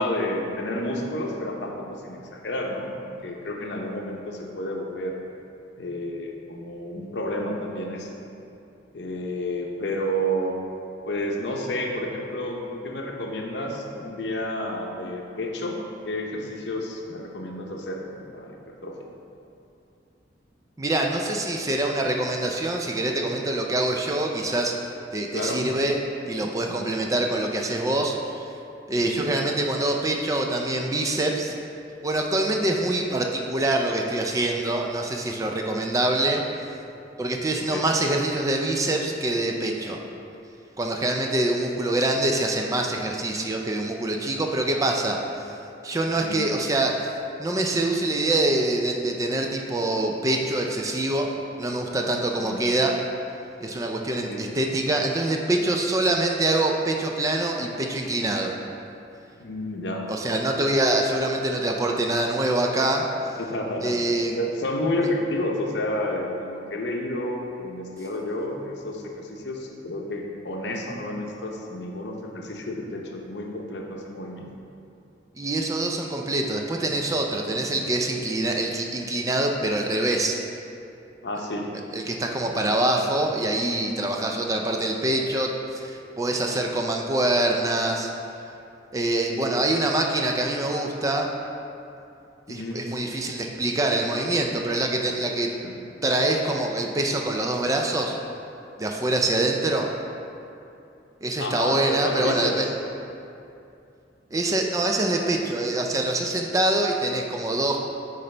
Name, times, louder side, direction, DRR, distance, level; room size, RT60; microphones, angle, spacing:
voice 1, 0.0-5.2 5.8-8.2 8.9-10.6 11.1-15.8 16.0-19.0 25.3-25.6 26.7-26.9 29.1-29.3 32.8-32.9 37.6-37.9 46.1-46.4 52.4-52.6 54.3-54.4 59.4-60.0 63.4-74.5 77.6-77.7 81.2-81.7 89.3-89.5 92.5-92.8 95.6-95.7 101.4-102.6, left 1 dB, 60° left, 1 dB, 0.7 m, -30 dB
voice 2, 20.8-24.8 25.1-26.0 26.3-28.4 28.9-31.6 32.0-36.4 37.2-40.0 40.8-45.6 45.8-47.0 47.4-51.3 51.6-53.0 53.6-58.5 60.1-63.0 63.8-64.4 75.4-80.4 81.9-88.1 88.9-91.3 92.5-95.5 96.0-98.2 98.8-99.9 101.2-102.7 104.3-107.8, right 2 dB, 20° right, 1 dB, 0.4 m, -25 dB
9.5 x 3.9 x 3.3 m, 2.7 s
head